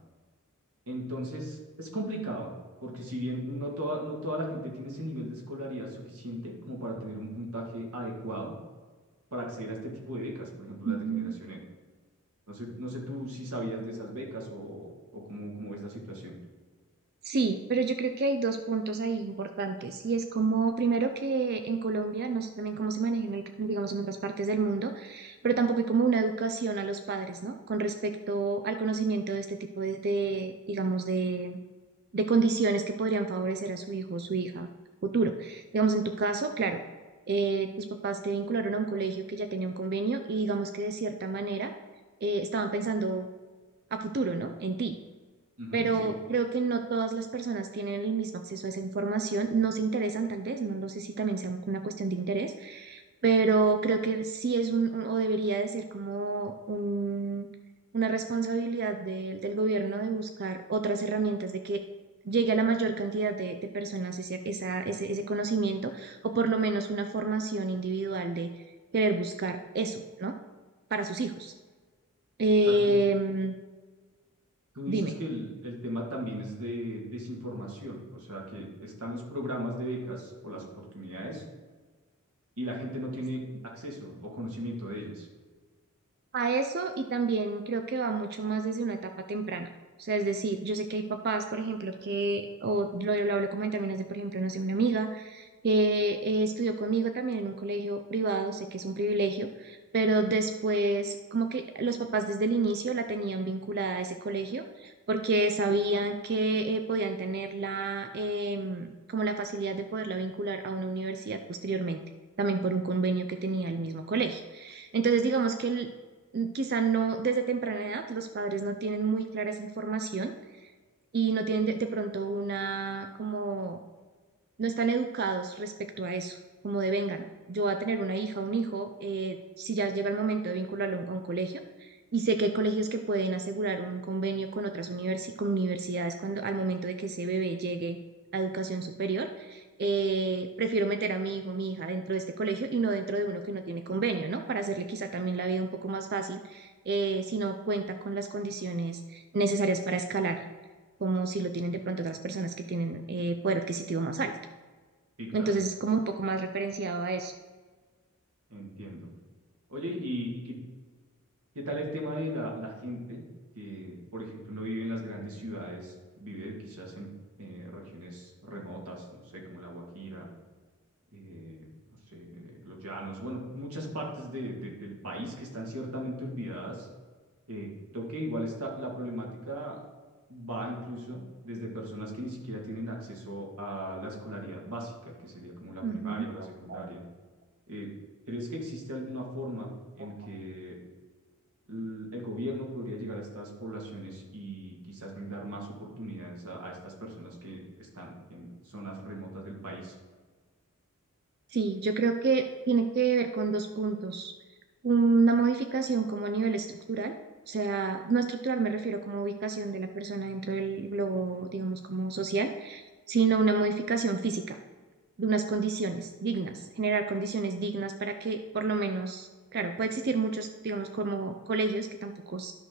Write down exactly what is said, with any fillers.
Entonces, es complicado, porque si bien no toda, no toda la gente tiene ese nivel de escolaridad suficiente como para tener un puntaje adecuado para acceder a este tipo de becas, por ejemplo, las de Ujú. Generación E. No sé, no sé tú si sabías de esas becas o, o cómo, cómo ves la situación. Sí, pero yo creo que hay dos puntos ahí importantes y es como, primero que en Colombia, no sé también cómo se maneja, en el- digamos, en otras partes del mundo, pero tampoco hay como una educación a los padres, ¿no? Con respecto al conocimiento de este tipo de, de, digamos, de, de condiciones que podrían favorecer a su hijo o su hija futuro. Digamos, en tu caso, claro, eh, tus papás te vincularon a un colegio que ya tenía un convenio y digamos que de cierta manera eh, estaban pensando a futuro, ¿no? En ti, Ujú, pero sí. creo que no todas las personas tienen el mismo acceso a esa información, no se interesan tal vez, no lo sé si también sea una cuestión de interés, pero creo que sí es un, un- o debería de ser como un, una responsabilidad del del gobierno de buscar otras herramientas de que llegue a la mayor cantidad de, de personas ese, esa, ese, ese conocimiento o por lo menos una formación individual de querer buscar eso, ¿no? Para sus hijos. O sea, tú, Em, tú dices Dime. que el, el tema también es de desinformación, o sea, que están los programas de becas o las oportunidades y la gente no tiene acceso o conocimiento de ellas. A eso y también creo que va mucho más desde una etapa temprana. O sea, es decir, yo sé que hay papás, por ejemplo, que, o lo, lo hablo como en términos de, por ejemplo, no sé, una amiga que eh, estudió conmigo también en un colegio privado, sé que es un privilegio, pero después como que los papás desde el inicio la tenían vinculada a ese colegio porque sabían que eh, podían tener la, em, como la facilidad de poderla vincular a una universidad posteriormente, también por un convenio que tenía el mismo colegio. Entonces, digamos que el- mm, quizá no desde temprana edad los padres no tienen muy clara esa información y no tienen de, de pronto una, como, no están educados respecto a eso, como de vengan, yo voy a tener una hija, un hijo, eh, si ya llega el momento de vincularlo a un, a un colegio, y sé que hay colegios que pueden asegurar un convenio con otras universi- con universidades cuando al momento de que ese bebé llegue a educación superior, eh, prefiero meter a mi hijo, mi hija dentro de este colegio y no dentro de uno que no tiene convenio, ¿no? Para hacerle quizá también la vida un poco más fácil, eh, si no cuenta con las condiciones necesarias para escalar, como si lo tienen de pronto otras personas que tienen eh, poder adquisitivo más alto. Sí, claro, Entonces es como un poco más referenciado a eso. entiendo. Oye, ¿y qué, qué tal el tema de la, la gente que, por ejemplo, no vive en las grandes ciudades, vive quizás en eh, regiones remotas, no sé, como La Guajira, eh, no sé, los llanos, bueno, muchas partes de, de- del país que están ciertamente olvidadas? Eh, creo que igual está, la problemática va incluso desde personas que ni siquiera tienen acceso a la escolaridad básica, que sería como la Ujú. primaria o la secundaria. Eh, ¿crees que existe alguna forma en que l- el gobierno podría llegar a estas poblaciones y quizás brindar más oportunidades a, a estas personas que están en zonas remotas del país? Sí, yo creo que tiene que ver con dos puntos. Una modificación como a nivel estructural, o sea, no estructural me refiero como ubicación de la persona dentro del globo, digamos, como social, sino una modificación física de unas condiciones dignas, generar condiciones dignas para que por lo menos, claro, puede existir muchos, digamos, como colegios que tampoco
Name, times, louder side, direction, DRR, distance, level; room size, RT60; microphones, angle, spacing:
voice 1, 0.9-2.5 2.8-8.5 9.3-11.6 12.5-16.4 45.6-46.1 72.7-72.9 74.7-81.4 82.6-83.4 83.7-85.3 155.2-155.6 158.5-159.1 159.7-160.6 161.5-163.2 163.6-165.9 166.2-167.1 167.4-170.3 171.1-171.7 172.1-176.9 177.5-179.8 180.3-187.0 187.7-187.9 188.3-190.8 191.7-199.9, equal, 90° right, 0 dB, 2.2 m, -37 dB
voice 2, 10.9-11.3 17.2-31.6 32.1-34.7 35.0-36.8 37.3-41.7 42.2-43.3 43.9-44.9 45.7-57.5 57.9-61.8 62.2-68.5 68.9-70.3 70.9-71.5 72.4-73.5 74.9-75.1 86.3-89.7 90.0-112.0 112.4-115.9 116.3-120.3 120.6-120.7 121.1-123.8 124.6-126.4 126.6-138.0 138.3-150.4 151.0-154.3 155.3-157.3 185.8-186.3 186.7-186.8 190.0-190.1 201.5-204.3 204.8-207.1 207.5-214.6 215.2-222.5, right 3 dB, 45° right, 7 dB, 0.5 m, -29 dB
10.5 x 6.4 x 3.9 m, 1.4 s
head